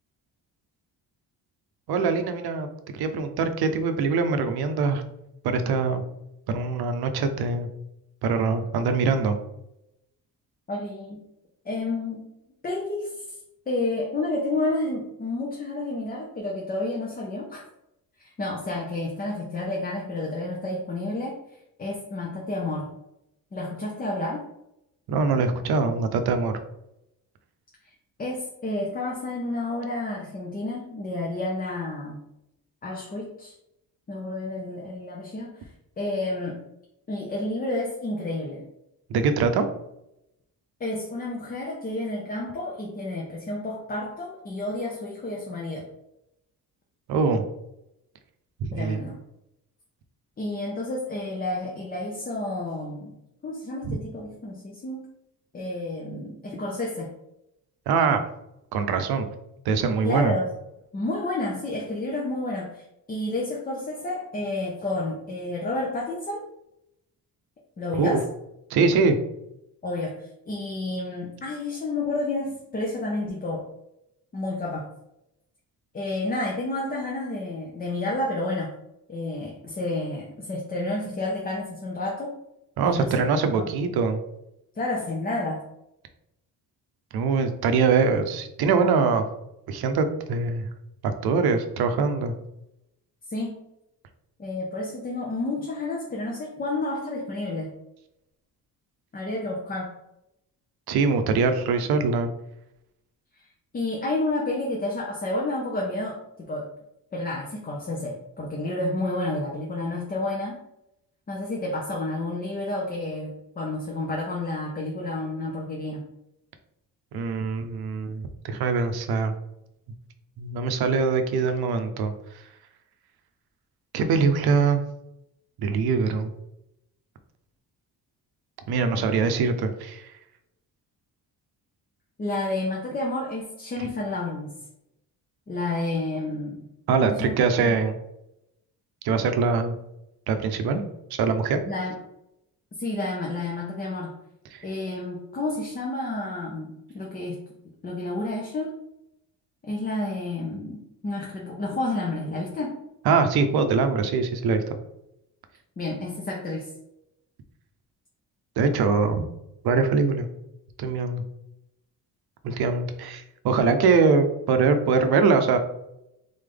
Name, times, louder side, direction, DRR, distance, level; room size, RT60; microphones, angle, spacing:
voice 1, 1.9-2.7 2.9-5.0 5.4-6.0 6.5-7.7 8.2-9.4 25.1-26.6 39.1-39.7 47.1-47.4 48.6-49.0 53.9-54.0 57.9-58.2 58.7-59.3 59.6-60.3 68.0-68.2 68.7-69.2 82.8-84.2 87.1-89.2 89.7-90.7 91.0-92.3 100.9-102.3 117.1-119.3 120.4-122.1 123.9-124.8 125.6-126.3 128.7-130.1 133.8-133.9 136.9-137.9 139.0-139.8 140.3-140.8 141.2-141.6 144.5-144.6 153.0-154.6 158.6-159.2 159.6-160.3 160.8-161.2 162.4-165.6, right 4 dB, 80° right, 8 dB, 0.7 m, -23 dB
voice 2, 10.7-11.2 11.6-12.3 12.6-13.4 13.7-17.6 18.2-21.4 21.8-22.9 23.5-24.5 27.8-27.9 28.2-32.2 32.8-33.5 34.1-35.7 36.0-36.6 37.1-38.6 40.8-45.9 48.7-49.2 50.4-53.1 53.4-55.1 55.5-57.1 60.0-60.5 60.9-66.5 67.8-68.2 69.8-73.7 74.3-74.9 75.9-78.7 79.1-82.4 82.8-83.2 83.5-83.7 84.8-85.6 93.3-93.6 94.4-97.7 99.1-99.9 103.3-103.5 103.7-106.7 107.1-110.6 111.3-116.0 132.2-134.5 135.5-136.7 137.0-137.3 137.6-137.8 141.6-142.0 142.8-144.1 144.6-147.4 147.8-148.7 149.6-152.8 155.8-156.7, left 2 dB, 25° left, -2 dB, 0.6 m, -30 dB
3.8 x 3.4 x 3.7 m, 0.83 s
cardioid pair, 170°, 37 cm